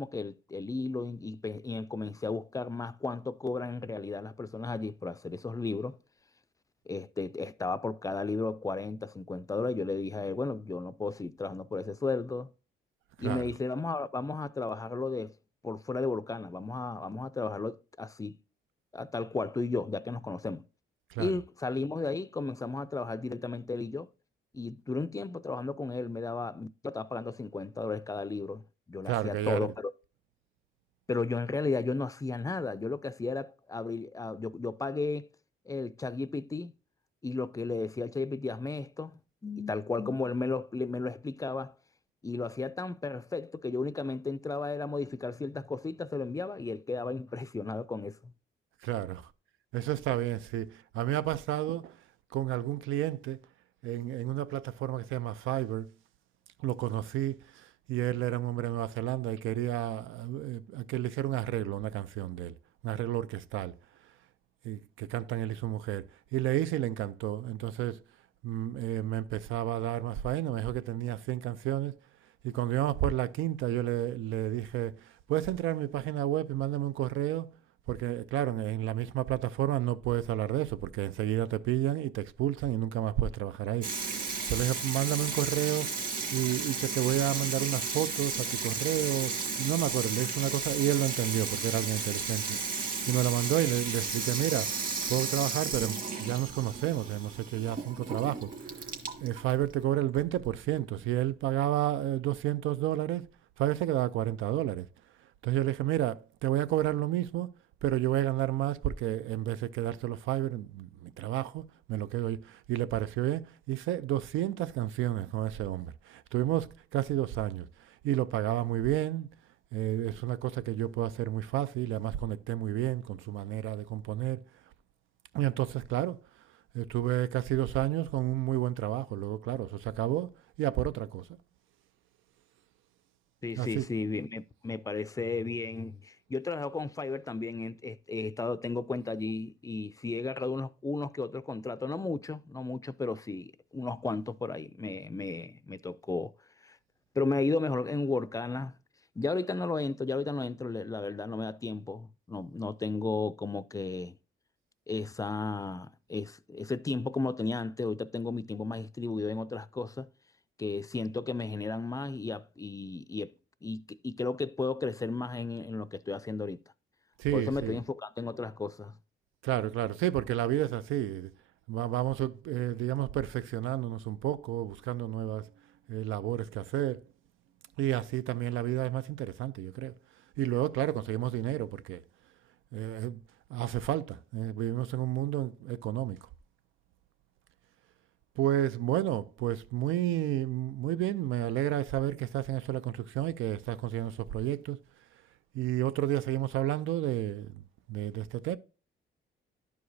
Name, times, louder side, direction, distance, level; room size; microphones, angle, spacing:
voice 1, 0.0-6.0 6.9-12.5 13.2-15.3 15.6-18.4 18.9-20.7 21.2-24.1 24.5-28.6 28.9-29.9 31.1-35.3 35.7-36.7 37.2-41.7 42.2-48.2 133.4-146.3 146.6-146.8 147.1-148.7 149.2-154.2 154.9-160.1 160.6-163.3 163.6-166.6 167.3-168.9, left 3 dB, 15° left, 0.4 m, -34 dB
voice 2, 29.1-29.7 48.8-49.3 49.7-52.0 52.3-53.4 53.8-55.9 56.6-62.5 62.8-63.8 64.6-68.0 68.4-72.0 72.4-77.6 77.9-84.2 84.5-86.0 86.3-92.6 93.1-94.8 95.1-98.8 99.2-103.3 103.6-104.9 105.4-107.5 107.8-119.3 119.7-124.4 125.3-126.2 126.7-131.3 133.6-133.9 167.2-167.8 169.4-171.3 171.7-175.5 175.9-177.0 177.8-179.9 180.4-182.0 182.7-183.2 183.5-186.3 188.4-194.8 195.5-197.6 197.9-198.6, right 13 dB, 85° right, 0.5 m, -31 dB
Water tap faucet / Sink (filling or washing), 83.8-101.3, right 4 dB, 45° right, 2.1 m, -34 dB
11.5 x 4.8 x 2.7 m
cardioid pair, 90°, 20 cm